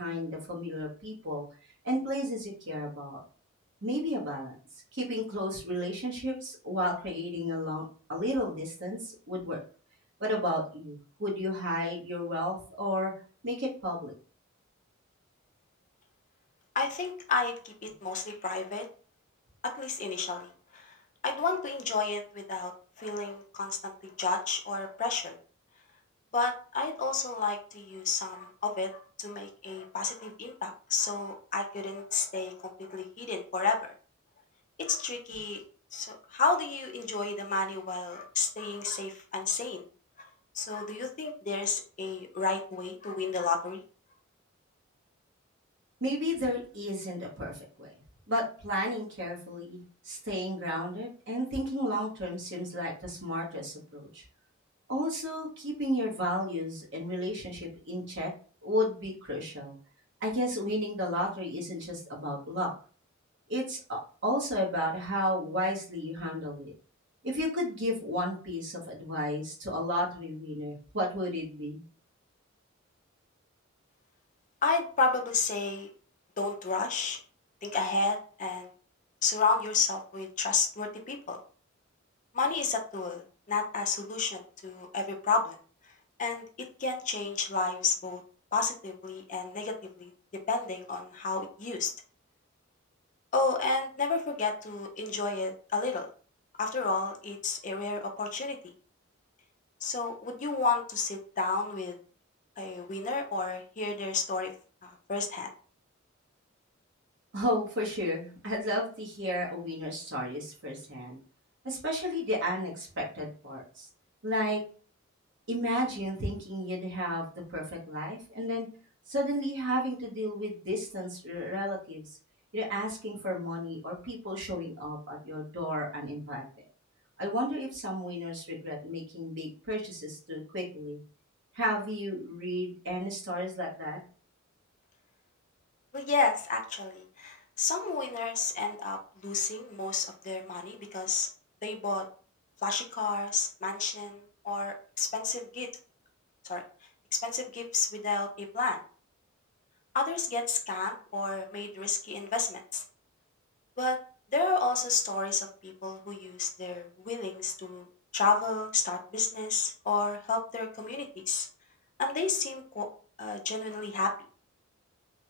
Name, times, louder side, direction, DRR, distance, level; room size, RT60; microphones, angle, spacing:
voice 1, 0.0-1.5 1.8-3.2 3.8-4.5 4.9-9.6 10.2-13.1 13.4-14.1 46.0-47.9 48.3-54.2 54.9-58.3 58.6-59.8 60.2-62.7 63.5-66.7 67.2-71.8 107.3-111.2 111.6-113.9 114.2-114.6 115.5-118.7 119.1-122.2 122.5-126.6 127.2-131.0 131.5-134.0, equal, 60° right, -3 dB, 1.2 m, -33 dB
voice 2, 16.8-18.8 19.6-20.9 21.2-22.7 23.0-25.4 26.3-33.9 34.8-35.6 35.9-39.8 40.5-43.8 74.6-75.9 76.4-77.2 77.6-78.7 79.2-81.4 82.3-85.6 86.2-86.4 86.8-88.2 88.5-90.1 90.5-91.9 93.3-96.1 96.6-98.6 99.8-102.0 102.6-104.5 104.8-105.5 135.9-141.3 141.6-142.0 142.6-145.7 146.4-146.6 147.2-148.8 149.9-152.8 153.8-154.0 154.3-157.9 158.1-161.5 162.0-162.9 163.2-164.1, left 4 dB, 40° left, 4 dB, 0.5 m, -31 dB
3.3 x 2.2 x 2.8 m, 0.39 s
head